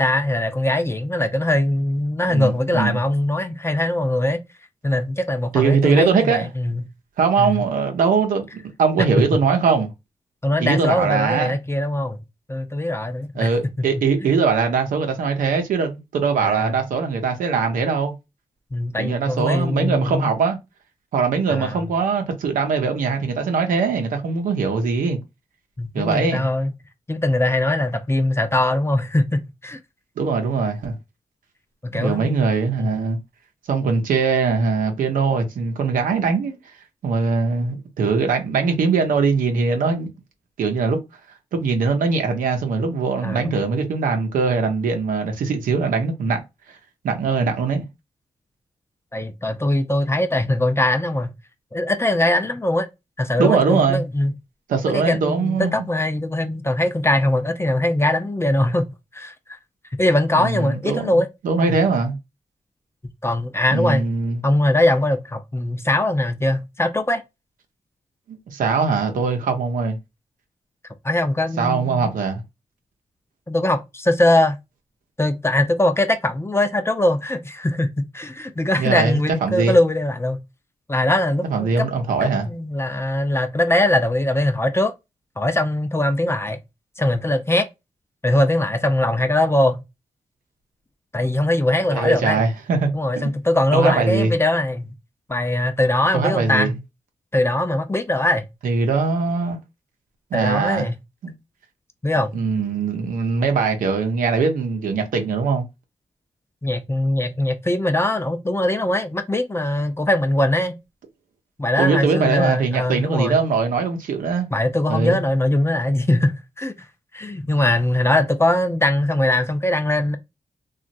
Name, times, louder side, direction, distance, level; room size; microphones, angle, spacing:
voice 1, 0.0-4.4 4.8-6.8 7.4-7.6 10.4-12.2 12.5-13.5 13.8-14.4 16.4-16.8 18.7-20.3 21.5-21.9 25.8-26.7 27.1-29.8 31.8-32.4 32.8-33.1 43.2-43.5 49.1-51.3 51.7-52.9 53.2-54.3 54.8-59.6 60.0-61.3 61.7-61.8 63.2-64.1 64.4-67.2 71.0-72.1 73.5-74.6 75.2-80.4 80.9-81.9 82.2-84.9 85.4-86.6 87.0-87.7 88.2-89.8 91.1-92.4 92.9-94.9 95.3-96.7 97.3-98.4 100.3-100.9 102.0-102.3 106.6-110.8 111.6-113.4 114.5-116.9 117.1-120.2, left 1 dB, 20° left, 0.6 m, -21 dB
voice 2, 2.3-3.0 5.5-6.5 7.2-9.9 10.6-11.5 13.4-18.1 19.0-20.6 21.1-25.2 25.9-26.5 30.2-31.0 31.9-33.2 33.7-36.5 37.0-40.1 40.6-41.0 41.5-46.4 46.7-46.8 47.0-47.9 53.4-54.0 54.7-55.7 60.3-62.2 63.7-64.4 68.3-70.0 71.6-72.4 78.8-79.7 81.4-82.5 92.0-92.9 93.2-93.3 93.7-94.3 96.1-96.8 98.6-99.6 100.3-100.9 101.2-101.3 102.3-105.6 111.8-114.5 114.9-115.2, right 5 dB, 85° right, 0.7 m, -21 dB
2.8 x 2.4 x 2.6 m
supercardioid pair, 40°, 14 cm